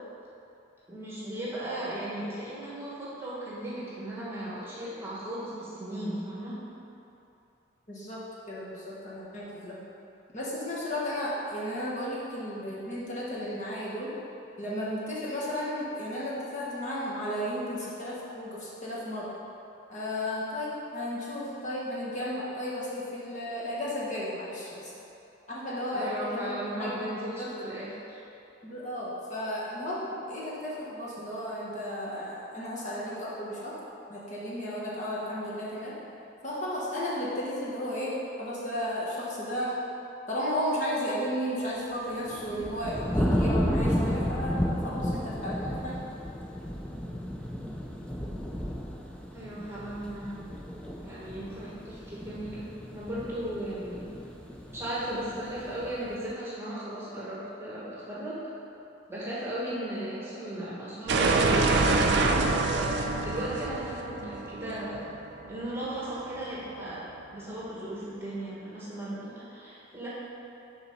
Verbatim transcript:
مش بيبقى يعني بتلاقيه ان هو فترة وكلمت، انما ما يقعدش يدفع خالص بالسنين، فاهمة؟ بالظبط كده، بالظبط انا في الحته دي بقى. بس في نفس الوقت انا يعني انا بقول لك الاثنين ثلاثه اللي معايا دول، لما بنتفق مثلا، يعني انا اتفقت معاهم على يمكن ستة آلاف خروجه في ستة آلاف مره. آه طيب هنشوف، طيب هنتجمع، طيب اصل في ال- الاجازه الجايه معلش بس، عارفه اللي هو ايوه احنا فعلا ما بن- بننزلش في بنفضل. الاخر. اه فاللي هو ايه نكتفي خلاص، اللي هو انت انا هسأل عليك اول بشهر، هتكلمني اقول لك اه الحمد لله تمام. فخلاص انا اللي ابتديت اللي هو ايه، خلاص ده الشخص ده طالما هو مش عايز يقابلني، مش عايز يفضي نفسه ان هو يجي يقعد معايا شويه، فخلاص اتفقنا تمام. ايوه فعلا، يعني انت متفقين جدا جدا. انا برضو يعني مش عارفة، بس بخاف قوي انا بالذات عشان انا خلاص قربت اتخرج. بخاف قوي ان يحصل مصايب دلوقتي. انا المفروض متأكدة انه لو حصل حاجة هيبقى بسبب ظروف الدنيا، ان مثلا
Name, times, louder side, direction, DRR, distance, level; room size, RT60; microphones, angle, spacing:
voice 1, 0.9-6.5 25.9-28.2 49.3-50.6 51.0-52.6 52.9-54.1 54.7-58.4 59.1-65.0 65.5-70.1, right 1 dB, 10° right, -8 dB, 1.2 m, -36 dB
voice 2, 7.9-9.8 10.3-14.1 14.6-19.3 19.9-24.9 25.5-27.1 27.4-27.5 28.6-33.7 34.1-35.9 36.4-39.8 40.3-46.0, equal, 35° left, -7 dB, 1.2 m, -34 dB
sound 1, 42.0-56.3, equal, 5° left, 0.4 m, -32 dB
Piano crash, 61.1-65.8, right 3 dB, 60° right, 0.4 m, -26 dB
6.8 x 3.9 x 5.8 m, 2.8 s
head